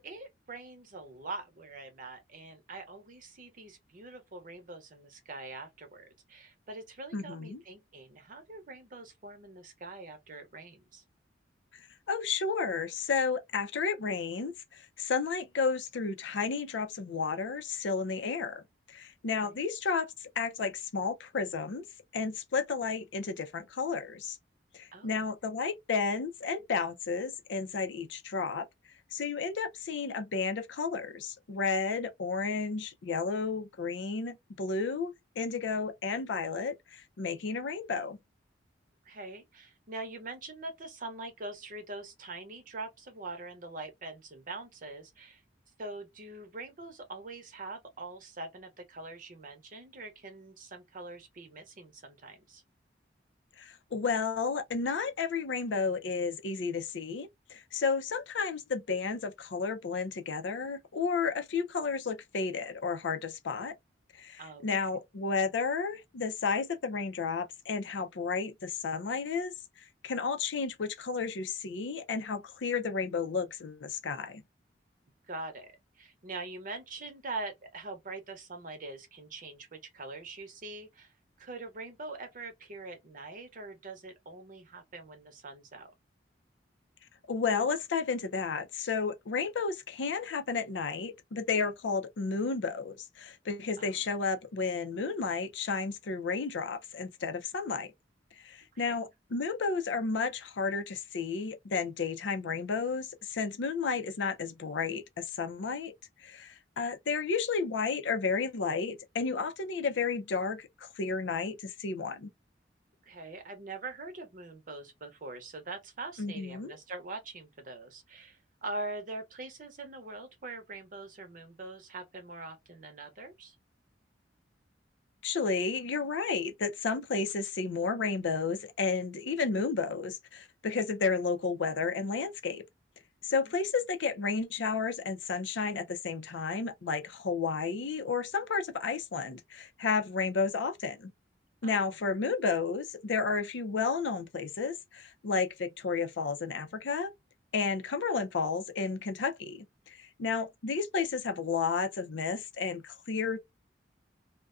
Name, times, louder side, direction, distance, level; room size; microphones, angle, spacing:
voice 1, 0.0-11.0 19.4-19.6 24.9-25.2 39.0-45.4 45.8-52.6 64.4-64.8 75.3-81.1 81.4-85.9 93.8-94.0 98.7-99.0 113.0-123.6 133.3-133.5 141.6-141.9, right 2 dB, 50° right, 0.7 m, -43 dB
voice 2, 7.1-7.6 11.8-18.6 18.9-21.8 22.1-24.4 24.7-28.7 29.1-38.2 53.6-63.8 64.2-69.5 70.0-74.4 87.3-97.9 98.4-105.9 106.2-112.3 116.2-116.8 125.2-132.6 133.3-141.1 141.6-147.1 147.5-153.4, left 5 dB, 90° left, 0.5 m, -32 dB
2.4 x 2.1 x 2.4 m
head